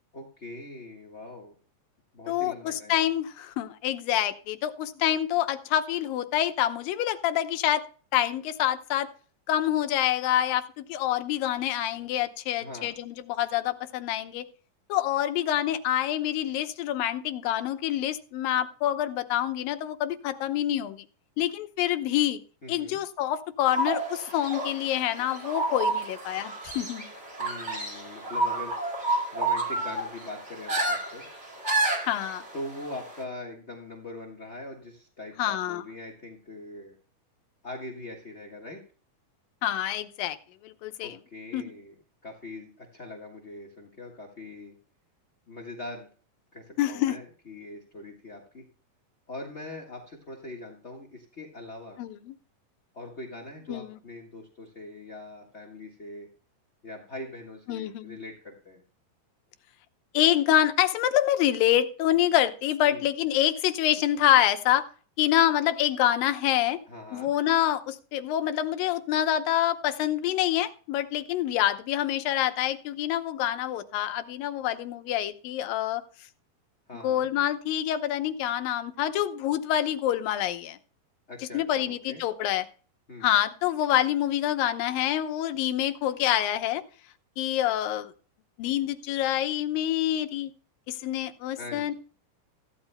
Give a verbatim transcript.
Okay, wow! तो बहुत ही लंबा उस टाइम। टाइम एग्ज़ैक्टली तो उस टाइम तो अच्छा फ़ील होता ही था। मुझे भी लगता था कि शायद टाइम के साथ-साथ कम हो जाएगा या फिर क्योंकि और भी गाने आएँगे अच्छे-अच्छे हाँ, जो मुझे बहुत ज़्यादा पसंद आएँगे। तो और भी गाने आए, मेरी लिस्ट रोमांटिक गानों की लिस्ट मैं आपको अगर बताऊँगी ना तो वो कभी ख़त्म ही नहीं होगी। लेकिन फिर भी हुँ, एक हुँ। जो सॉफ्ट कॉर्नर उस सॉन्ग के लिए है ना, वो कोई नहीं ले पाया। हुँ, मतलब अगर रोमांटिक गानों की बात करें हम खासकर, हाँ, तो वो आपका एकदम नंबर वन रहा है और जिस टाइप से आप बोल हाँ। रही हैं आई थिंक आगे भी ऐसे ही रहेगा, राइट? हाँ, एग्ज़ैक्टली बिल्कुल ओके, सेम। काफ़ी अच्छा लगा मुझे सुन के और काफ़ी मज़ेदार कह सकता हूँ मैं कि ये स्टोरी थी आपकी। और मैं आपसे थोड़ा-सा ये जानता हूँ इसके अलावा हुँ, और कोई गाना है जो आप हुँ, अपने दोस्तों से या फैमिली से या भाई-बहनों से हुँ, हुँ। रिलेट करते हैं? एक गाना ऐसे मतलब मैं रिलेट तो नहीं करती बट हुँ। लेकिन एक सिचुएशन था ऐसा कि ना मतलब एक गाना है, हाँ, हाँ। वो ना उसपे वो मतलब मुझे उतना ज़्यादा पसंद भी नहीं है बट लेकिन याद भी हमेशा रहता है क्योंकि ना वो गाना वो था, अभी ना वो वाली मूवी आई थी अ, हाँ, हाँ। गोलमाल थी या पता नहीं क्या नाम था, जो भूत वाली गोलमाल आई है। अच्छा, जिसमें अच्छा, परिणीति ओके। चोपड़ा है। हुँ। हाँ, तो वो वाली मूवी का गाना है, वो रीमेक होके आया है कि अ, नींद चुराई मेरी इसने ओ हाँ सन जी।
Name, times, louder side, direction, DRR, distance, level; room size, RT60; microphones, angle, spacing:
voice 1, 0.1-1.5 2.1-3.0 12.6-12.9 22.6-23.0 27.4-28.8 29.3-31.2 32.5-37.0 37.6-38.8 41.0-41.9 42.2-44.7 45.5-46.1 46.5-48.6 49.3-52.0 52.9-56.3 56.8-58.8 62.9-63.0 66.9-67.3 76.9-77.2 81.3-82.2 83.1-83.3 91.6-91.9, left 2 dB, 50° left, 1 dB, 0.8 m, -42 dB
voice 2, 2.3-7.8 8.1-9.1 9.5-14.4 14.9-21.1 21.4-22.4 22.7-27.1 32.1-32.5 35.4-35.8 39.6-40.4 40.6-41.2 41.5-41.7 46.8-47.2 52.0-52.3 53.7-54.0 57.7-58.2 60.1-64.8 65.2-66.8 67.1-76.0 77.0-80.8 81.5-82.7 83.2-86.8 87.4-88.1 88.6-90.5 90.9-91.9, left 12 dB, 80° left, 9 dB, 2.6 m, -26 dB
sound 1, 23.7-33.2, right 2 dB, 25° right, 2.0 m, -30 dB
15.0 x 13.0 x 2.2 m, 0.40 s
omnidirectional pair, 4.0 m